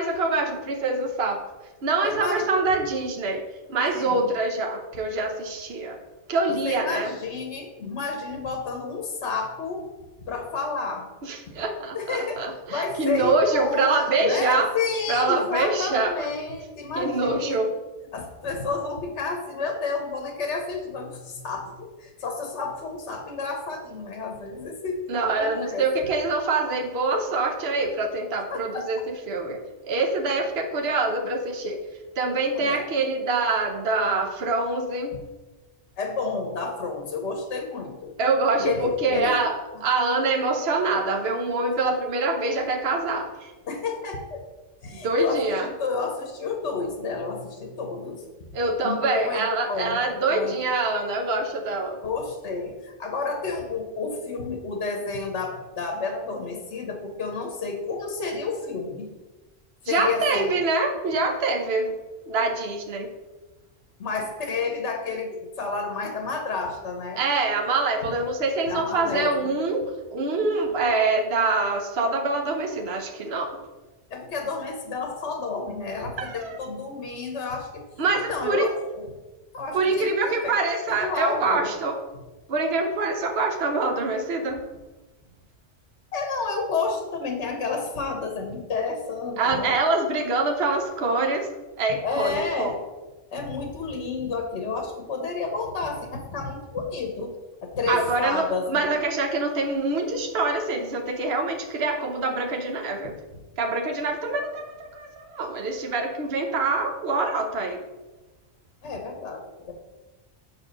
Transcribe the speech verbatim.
Essa que eu gosto, Princesa do Sapo. Não essa versão da Disney, mas outra já, que eu já assistia. Que eu lia, né? Imagine, imagine botando um sapo pra falar. Vai que nojo, pra ela beijar. Né? Sim, pra ela beijar. Que nojo. As pessoas vão ficar assim, meu Deus, não vou nem querer assistir, mas um sapo. Só se o sapo for um sapo engraçadinho, né? Às vezes esse... Não, eu não sei o que, que eles vão fazer. Boa sorte aí pra tentar produzir esse filme. Esse daí eu fiquei curiosa pra assistir. Também tem aquele da, da Frozen. É bom, da Frozen, eu gostei muito. Eu gosto porque a, a Ana é emocionada. Ver um homem pela primeira vez já quer casar. Doidinha. Eu assisti os dois dela, eu assisti todos. Eu também, ela, ela é doidinha, a Ana, eu gosto dela. Gostei. Agora tem o, o filme, o desenho da, da Bela Adormecida, porque eu não sei como seria o filme. Seria Já teve, assim, né? Já teve, da Disney. Mas teve daquele que falaram mais da madrasta, né? É, a Malévola. Eu não sei se eles vão fazer um, um é, da, só da Bela Adormecida, acho que não. É porque a adormecida ela só dorme, né? Ela fica o tempo todo dormindo, eu acho que... Mas não, por, eu, eu por incrível que, que pareça, eu gosto. Por incrível que pareça, eu gosto da Bela Adormecida. É, não, eu gosto também. Tem aquelas fadas, é muito interessante. A, né? Elas brigando pelas cores, é icônico. É, é muito lindo aquilo. Eu acho que poderia voltar, assim, vai ficar muito bonito. Três Agora, fadas, não, mas né? a questão é que não tem muita história, assim. Eles vão ter que realmente criar como o da Branca de Neve. Porque a Branca de Neve também não tem muita coisa, não. Eles tiveram que inventar lorota aí. É verdade.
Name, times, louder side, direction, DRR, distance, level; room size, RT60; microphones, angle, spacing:
voice 1, 0.0-1.4 1.8-3.4 3.7-6.0 6.3-7.1 11.2-14.7 15.1-16.3 17.0-17.7 25.1-31.8 32.2-35.1 38.2-39.6 39.8-43.5 45.0-45.7 48.5-52.0 59.9-62.0 62.3-63.1 67.1-69.8 70.1-73.5 76.2-76.6 78.0-78.7 79.7-82.0 82.5-84.6 89.4-91.5 91.8-92.8 97.9-103.2 103.6-107.8, right 3 dB, 60° right, 3 dB, 1.1 m, -25 dB
voice 2, 2.0-2.6 3.9-4.3 6.5-9.9 10.3-11.1 11.9-12.4 12.7-17.6 18.1-25.1 25.4-26.1 28.5-28.9 32.5-32.9 36.0-38.1 38.6-39.4 39.7-39.8 43.7-44.4 44.8-48.2 48.8-50.6 52.0-59.1 59.9-60.6 64.0-67.2 68.7-69.5 74.1-77.8 78.3-79.1 79.5-80.5 80.9-81.7 86.1-89.7 92.0-92.7 93.3-97.4 97.6-99.0 108.8-109.7, left 4 dB, 75° left, 3 dB, 1.3 m, -30 dB
5.7 x 4.8 x 6.4 m, 1.1 s
omnidirectional pair, 1.2 m